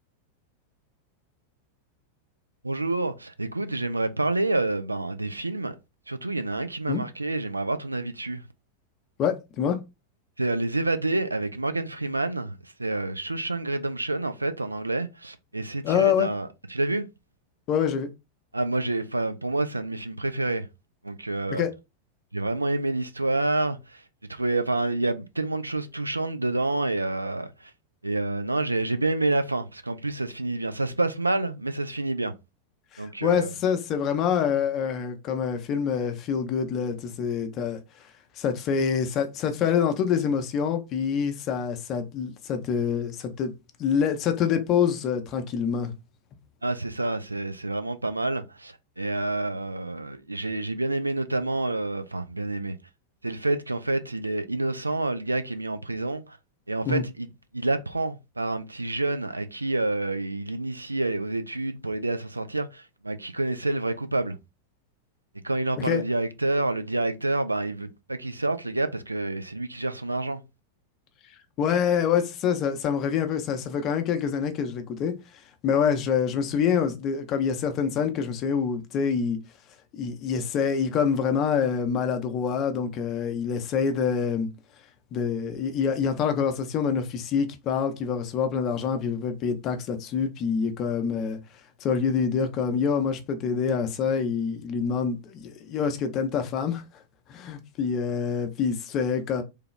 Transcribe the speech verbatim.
Bonjour, écoute, j'aimerais parler euh, ben, des films. Surtout, il y en a un qui m'a Hmm. marqué et j'aimerais avoir ton avis dessus. Ouais, dis-moi. C'est euh, Les Évadés avec Morgan Freeman. C'est euh, Shawshank Redemption en fait en anglais. Et c'est tiré Ah ouais, d'un. Tu l'as vu? ouais, ouais, j'ai vu. Ah, moi, j'ai. Enfin, pour moi, c'est un de mes films préférés. Donc, euh, Ok. j'ai vraiment aimé l'histoire. J'ai trouvé. Enfin, il y a tellement de choses touchantes dedans. Et, euh, et euh, non, j'ai j'ai bien aimé la fin. Parce qu'en plus, ça se finit bien. Ça se passe mal, mais ça se finit bien. Donc, Ouais, euh, ça, c'est vraiment euh, euh, comme un film euh, feel good, là. Tu sais, c'est- t'as- ça te fait, ça, ça te fait aller dans toutes les émotions, puis ça, ça, ça te, ça te, la- ça te dépose euh, tranquillement. Ah, c'est ça, c'est c'est vraiment pas mal. Et euh, j'ai j'ai bien aimé notamment, euh, enfin, bien aimé, c'est le fait qu'en fait, il est innocent, euh, le gars qui est mis en prison. Et en fait, Mhm. il, il apprend par un petit jeune à qui euh, il initie aux études pour l'aider à s'en sortir, bah, qui connaissait le vrai coupable. Et quand il en parle au Ok. directeur, le directeur, bah, il veut pas qu'il sorte, le gars, parce que c'est lui qui gère son argent. Ouais, ouais, c'est ça, ça, ça me revient un peu. Ça, ça fait quand même quelques années que je l'écoutais. Mais ouais, je, je me souviens, euh, de- comme il y a certaines scènes que je me souviens où, tu sais, il, il, il essaie, il est comme vraiment euh, maladroit, donc euh, il essaie de. de- il, il- il entend la conversation d'un officier qui parle, qui va recevoir plein d'argent, puis il veut pas payer de taxes là-dessus, puis il est comme, euh, tu sais, au lieu de lui dire comme, yo, moi je peux t'aider à ça, il, il lui demande, yo, est-ce que t'aimes ta femme? Puis, euh, puis il se fait comme,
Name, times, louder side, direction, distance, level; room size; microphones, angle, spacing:
voice 1, 2.6-5.7 6.1-8.4 10.4-17.1 18.5-20.7 21.0-21.7 22.3-24.0 24.3-27.7 28.0-32.3 33.0-33.5 46.6-52.8 53.2-56.4 56.7-64.4 65.4-70.4, right 2 dB, 85° right, 0.3 m, -28 dB
voice 2, 9.2-9.8 15.8-16.3 17.7-18.1 21.5-21.7 32.9-37.8 38.4-43.5 43.8-45.9 56.9-57.0 65.8-66.0 71.6-75.1 75.6-79.4 79.9-84.5 85.1-91.4 91.8-96.8 97.3-99.4, left 7 dB, 35° left, 0.6 m, -26 dB
3.3 x 2.3 x 3.1 m
figure-of-eight pair, 90°, 0 cm